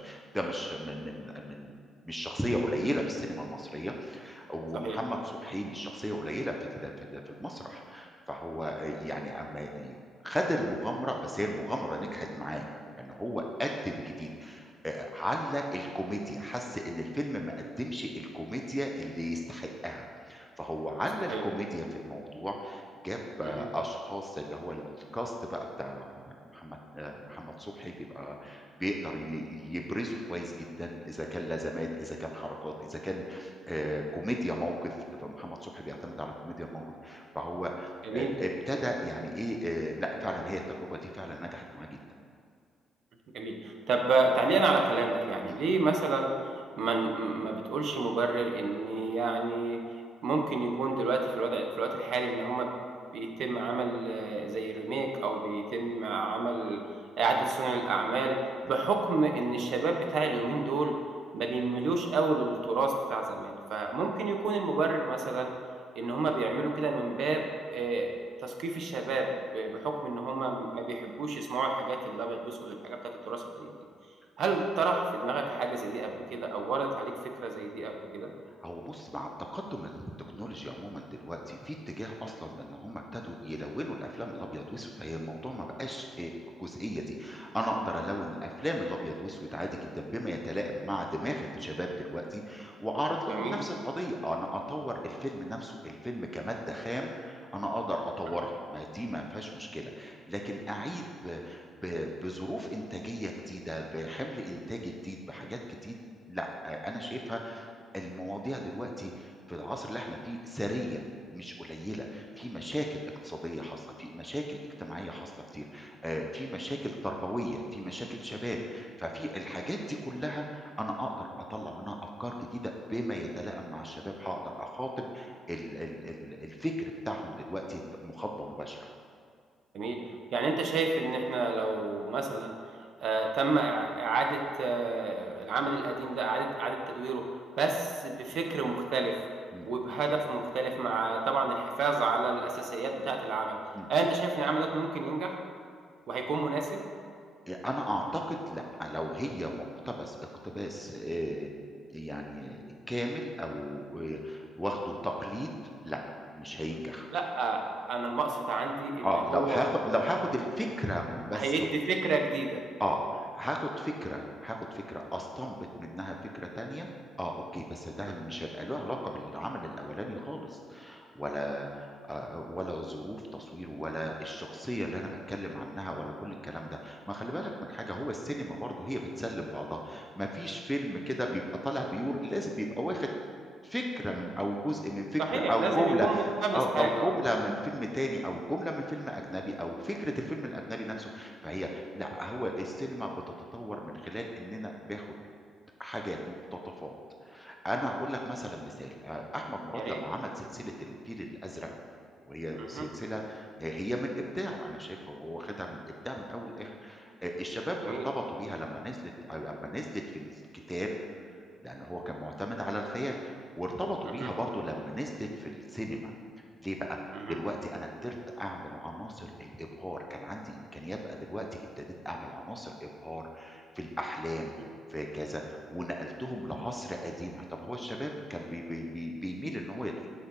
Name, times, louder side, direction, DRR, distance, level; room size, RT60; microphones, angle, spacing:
voice 1, 0.0-1.7 2.0-10.0 10.2-12.6 13.0-42.0 45.4-45.6 78.5-86.3 86.6-106.0 106.3-111.0 111.3-128.9 139.5-139.7 143.7-143.9 147.5-150.2 150.4-151.5 151.9-155.5 155.8-156.0 156.3-157.1 159.0-161.7 162.8-166.9 167.2-183.1 183.6-193.2 193.5-195.1 195.8-196.9 197.2-201.7 202.3-210.4 210.7-210.9 211.6-221.5 221.8-230.1, equal, ahead, 1 dB, 1.0 m, -36 dB
voice 2, 38.0-38.3 43.3-52.7 53.1-56.8 57.2-58.4 58.7-61.0 61.3-65.5 66.0-68.1 68.4-73.7 74.4-78.3 93.3-93.6 129.7-130.0 130.3-137.3 137.6-139.2 139.7-143.6 143.9-145.4 146.1-146.8 157.1-159.6 161.3-162.6 168.1-168.2 185.3-187.1 199.8-200.0 202.6-202.9 207.8-208.0 214.2-214.3 217.1-217.4 224.6-224.7, right 3 dB, 70° right, 4 dB, 1.1 m, -30 dB
7.7 x 6.7 x 5.6 m, 2.2 s
cardioid pair, 90°, 0 cm